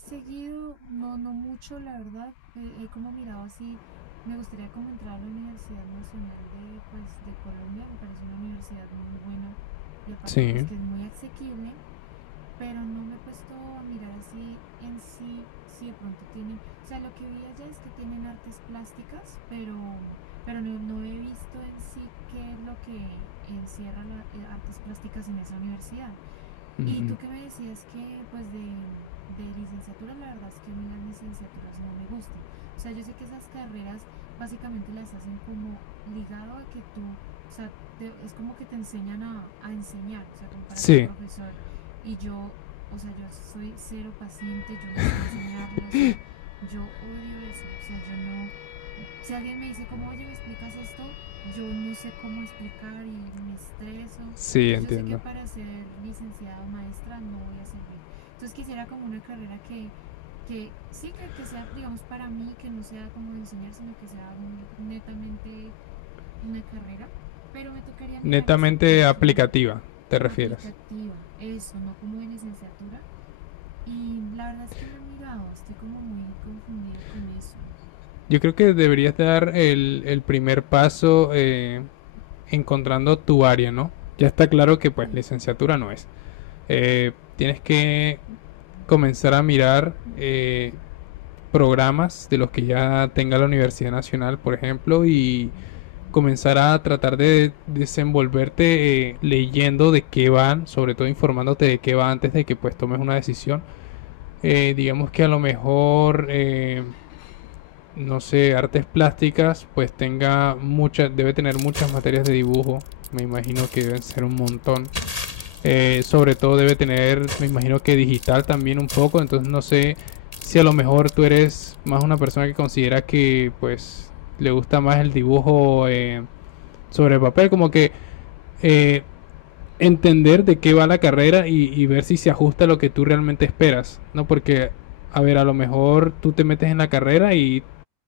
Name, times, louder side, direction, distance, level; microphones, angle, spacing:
voice 1, 0.0-3.8 4.3-9.6 10.1-11.8 12.6-16.6 16.9-20.2 20.5-26.5 26.9-32.5 32.8-34.0 34.4-35.8 36.1-37.2 37.5-37.7 38.0-42.6 42.9-46.2 46.6-48.5 49.0-51.1 51.4-54.4 54.7-59.9 60.5-65.7 66.4-67.1 67.5-69.5 70.3-73.0 73.9-77.8 85.0-85.2, right 6 dB, 80° right, 7.0 m, -38 dB
voice 2, 10.3-10.7 26.8-27.1 40.8-41.1 45.0-45.3 45.9-46.1 54.5-55.2 68.2-69.8 70.1-70.5 78.3-81.8 82.5-83.9 84.2-86.0 86.7-87.1 87.4-88.2 88.9-89.9 90.2-90.7 91.5-95.5 96.1-103.6 104.4-106.9 108.0-112.8 113.1-114.9 115.6-119.9 120.5-124.0 124.4-126.3 126.9-127.9 128.6-129.0 129.8-133.8 134.2-134.7 135.1-137.6, left 18 dB, 80° left, 2.2 m, -19 dB
sound 1, 44.4-52.9, left 8 dB, 50° left, 3.6 m, -45 dB
sound 2, 111.5-122.7, left 2 dB, 15° left, 1.2 m, -35 dB
omnidirectional pair, 4.9 m